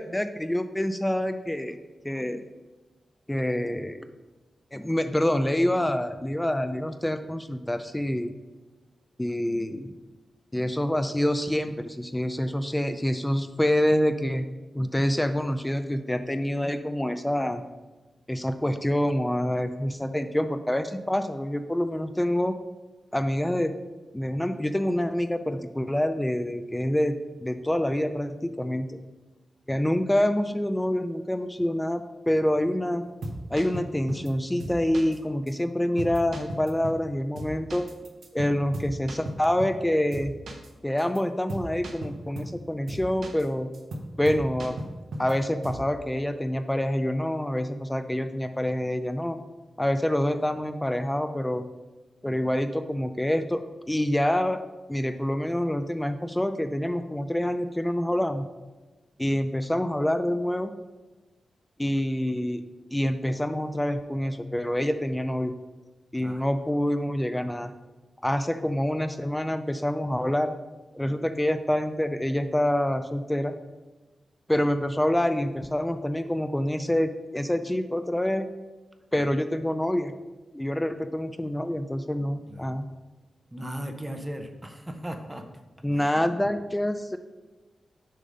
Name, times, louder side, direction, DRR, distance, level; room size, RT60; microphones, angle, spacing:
voice 1, 0.0-1.8 2.0-2.4 3.3-4.0 4.7-8.3 9.2-9.9 10.5-14.4 14.7-17.6 18.3-22.5 23.1-23.7 24.1-27.2 27.4-29.0 29.7-33.0 33.5-37.9 38.3-40.3 40.8-43.7 44.2-44.8 45.2-49.4 49.8-51.6 52.2-53.6 53.9-54.6 54.9-58.5 59.2-60.7 61.8-62.6 62.9-65.5 66.1-67.7 68.2-70.5 70.9-73.5 74.5-78.5 79.1-80.1 80.5-82.9 85.8-87.2, left 1 dB, 10° left, 9 dB, 0.3 m, -26 dB
sound 1, 33.0-34.3 34.6-35.2 35.5-35.6 36.0-37.1 37.4-39.9 40.1-40.7 41.0-41.2 41.5-42.6 42.9-43.5 43.7-45.3 45.6-45.9, right 1 dB, 75° right, 0.8 m, -36 dB
voice 2, 83.5-85.5 85.9-86.1, equal, 15° right, 5 dB, 0.7 m, -37 dB
6.5 x 3.9 x 5.1 m, 1.2 s
wide cardioid pair, 105°, 0 cm